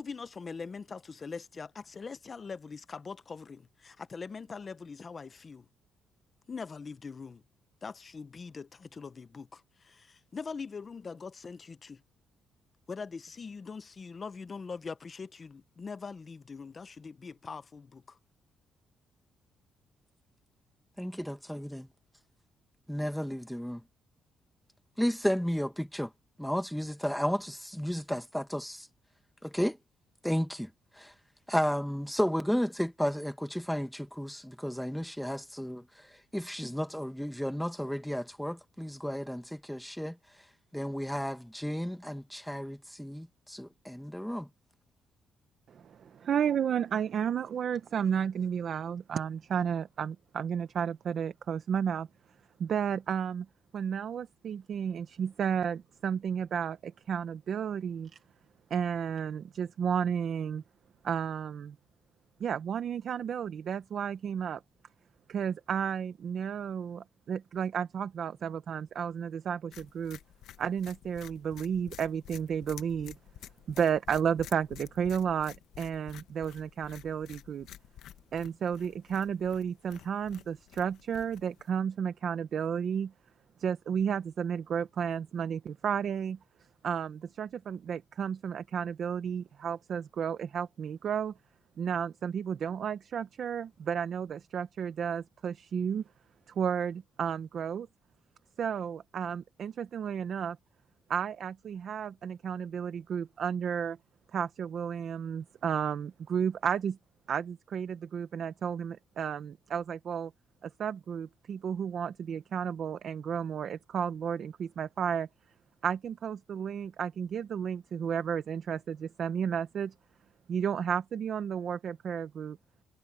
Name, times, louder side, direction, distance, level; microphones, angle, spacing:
voice 1, 0.0-5.7 6.5-7.4 7.8-12.0 12.9-18.2, left 5 dB, 25° left, 0.7 m, -42 dB
voice 2, 21.0-21.9 22.9-23.8 25.0-26.1 26.4-28.9 29.4-29.8 30.2-30.7 31.0-31.1 31.5-40.2 40.7-44.5, equal, ahead, 1.0 m, -33 dB
voice 3, 45.7-52.1 52.6-53.5 53.7-58.1 58.7-60.6 61.0-61.8 62.4-64.6 65.3-70.2 70.6-73.2 73.7-77.7 78.3-83.1 83.6-86.4 86.8-91.3 91.8-96.0 96.6-97.9 98.6-100.6 101.1-104.0 104.3-107.0 107.3-110.3 110.6-115.3 115.8-119.9 120.5-122.6, right 7 dB, 45° right, 0.7 m, -32 dB
sound 1, 69.7-81.7, left 12 dB, 80° left, 1.1 m, -51 dB
cardioid pair, 170°, 0 cm